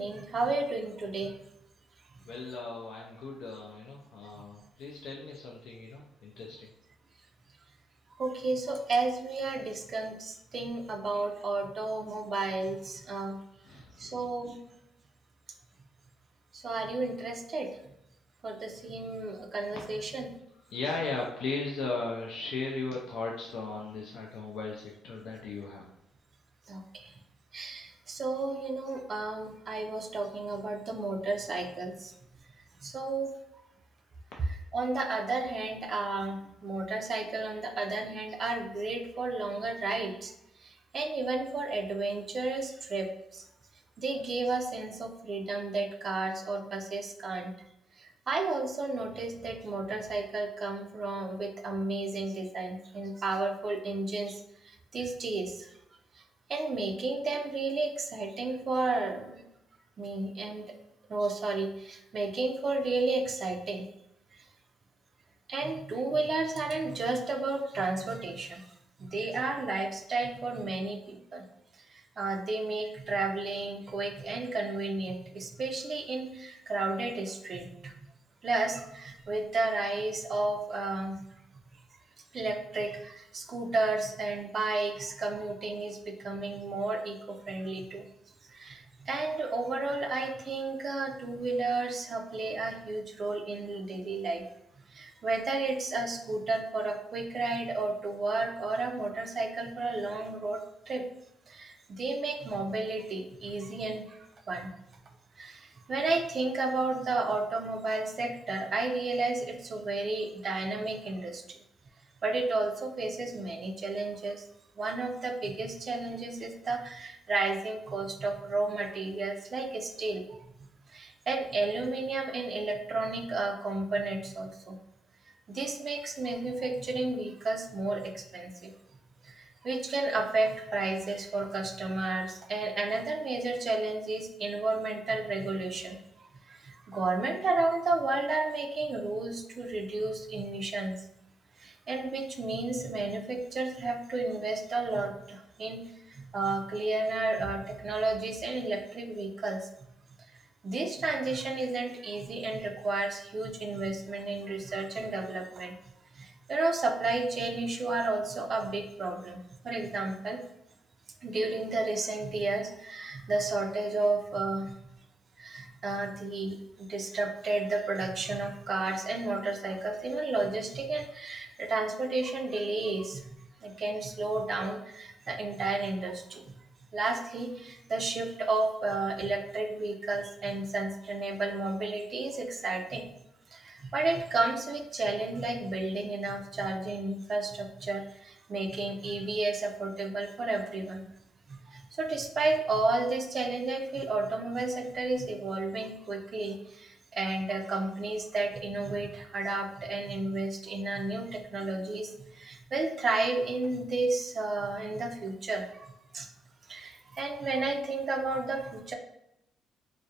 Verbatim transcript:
Hey, how are you doing today? Well, uh, I'm good. Uh, you know, uh, please tell me something. You know, interesting. Okay, so as we are discussing about automobiles, uh, so so are you interested for the same conversation? Yeah, yeah. Please uh, share your thoughts on this automobile sector that you have. Okay. So you know, um, I was talking about the motorcycles. So on the other hand, um, motorcycle on the other hand are great for longer rides and even for adventurous trips. They give a sense of freedom that cars or buses can't. I also noticed that motorcycles come from with amazing designs and powerful engines these days and making them really exciting for me and oh sorry making for really exciting. And two wheelers aren't just about transportation, they are lifestyle for many people. Uh, they make traveling quick and convenient, especially in crowded streets. Plus, with the rise of um, electric scooters and bikes, commuting is becoming more eco-friendly too. And overall, I think uh, two-wheelers uh, play a huge role in daily life. Whether it's a scooter for a quick ride or to work or a motorcycle for a long road trip, they make mobility easy and fun. When I think about the automobile sector, I realize it's a very dynamic industry, but it also faces many challenges. One of the biggest challenges is the rising cost of raw materials like steel and aluminum and electronic uh, components also. This makes manufacturing vehicles more expensive, which can affect prices for customers. And another major challenge is environmental regulation. Governments around the world are making rules to reduce emissions, and which means manufacturers have to invest a lot in uh, cleaner uh, technologies and electric vehicles. This transition isn't easy and requires huge investment in research and development. You know, supply chain issue are also a big problem. For example, during the recent years, the shortage of uh, uh, the disrupted the production of cars and motorcycles. Even logistic and transportation delays can slow down the entire industry. Lastly, the shift of uh, electric vehicles and sustainable mobility is exciting, but it comes with challenge like building enough charging infrastructure, making E Vs affordable for everyone. So despite all this challenge, I feel automobile sector is evolving quickly, and uh, companies that innovate, adapt, and invest in uh, new technologies will thrive in this uh, in the future. And when I think about the future,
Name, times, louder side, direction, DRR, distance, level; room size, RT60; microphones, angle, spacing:
voice 1, 0.0-1.4 8.2-13.4 14.0-14.6 16.5-17.7 18.4-20.3 26.7-27.1 27.5-32.1 32.8-33.3 34.7-40.3 40.6-43.5 44.0-47.5 48.0-55.7 56.2-56.3 56.5-59.4 60.0-60.7 61.1-63.9 65.5-68.7 69.0-71.4 71.9-78.0 78.4-81.2 82.3-88.1 88.5-94.5 94.9-100.6 100.9-101.0 101.5-104.7 105.4-111.6 112.2-114.4 114.8-120.2 120.9-124.8 125.5-128.7 129.2-141.0 141.6-145.8 146.1-149.7 150.6-155.7 156.1-160.4 161.2-164.7 165.4-173.3 173.6-176.5 176.9-183.1 183.5-191.0 191.5-206.3 206.7-208.9, right 3 dB, 45° right, 4 dB, 0.4 m, -32 dB
voice 2, 2.2-6.7 13.6-14.3 19.7-19.8 20.7-25.9, left 3 dB, 80° left, -1 dB, 0.4 m, -37 dB
2.3 x 2.0 x 2.7 m, 0.84 s
cardioid pair, 90°, 0 cm